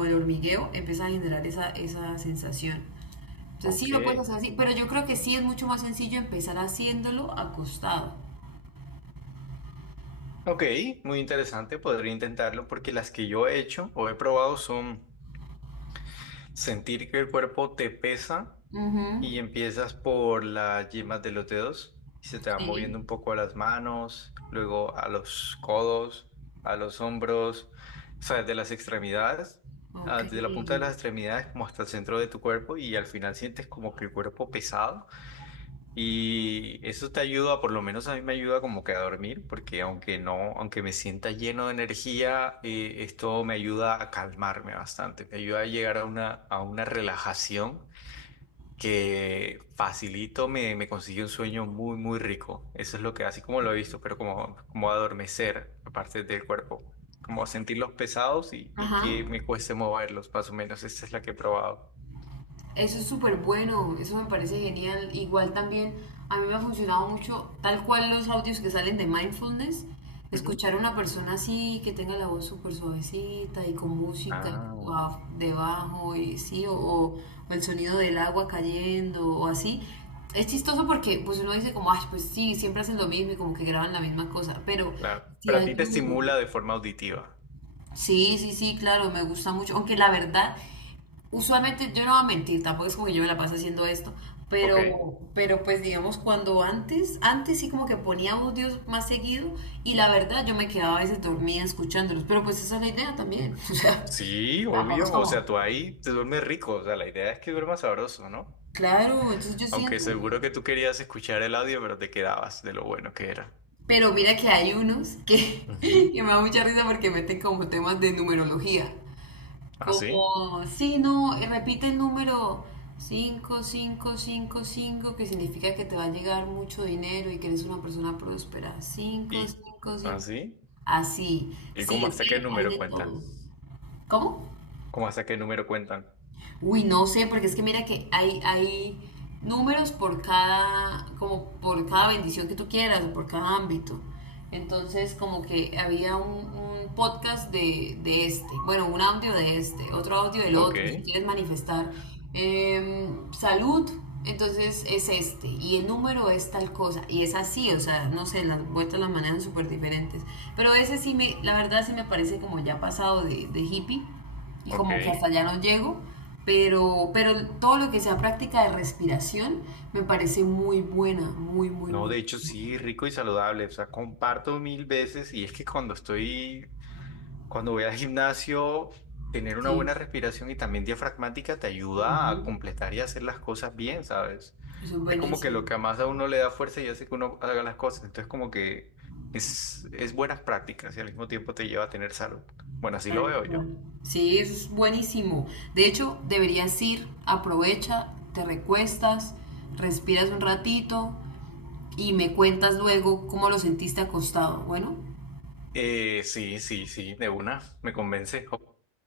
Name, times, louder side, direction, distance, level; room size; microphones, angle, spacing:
voice 1, 0.0-2.8 3.6-8.1 18.7-19.3 22.6-22.9 29.9-30.1 30.4-30.8 58.8-59.2 62.8-66.0 66.3-69.8 70.3-74.5 74.8-77.1 77.5-79.8 80.3-84.9 85.4-86.2 88.0-90.6 91.3-94.1 94.5-99.5 99.8-104.1 104.7-105.4 108.7-110.2 113.9-118.9 119.9-122.6 123.0-129.5 129.8-130.2 130.9-131.4 131.9-133.2 134.1-134.4 136.6-139.0 139.4-144.0 144.5-151.9 152.3-153.9 154.2-164.0 164.7-166.0 166.5-169.6 169.9-172.1 172.4-172.5 179.6-179.9 182.0-182.5 184.8-185.7 193.1-193.7 194.0-198.1 198.3-199.3 199.8-201.2 202.0-205.0, right 1 dB, 15° right, 1.2 m, -26 dB
voice 2, 3.6-4.2 10.5-15.0 15.9-18.5 19.2-21.9 22.2-26.2 26.6-29.5 30.0-35.7 36.0-48.3 48.8-55.6 55.9-56.8 57.3-61.8 70.3-70.6 74.3-75.1 85.0-85.2 85.5-87.3 94.6-94.9 104.1-108.5 109.7-113.5 115.9-116.1 119.8-120.2 129.3-129.5 130.0-130.5 131.8-133.1 134.9-136.0 150.6-151.0 164.7-165.2 171.9-177.1 177.5-179.0 179.3-188.8 189.3-192.4 192.8-193.6 205.7-208.6, left 8 dB, 90° left, 1.3 m, -30 dB
25.0 x 16.0 x 3.6 m
omnidirectional pair, 1.3 m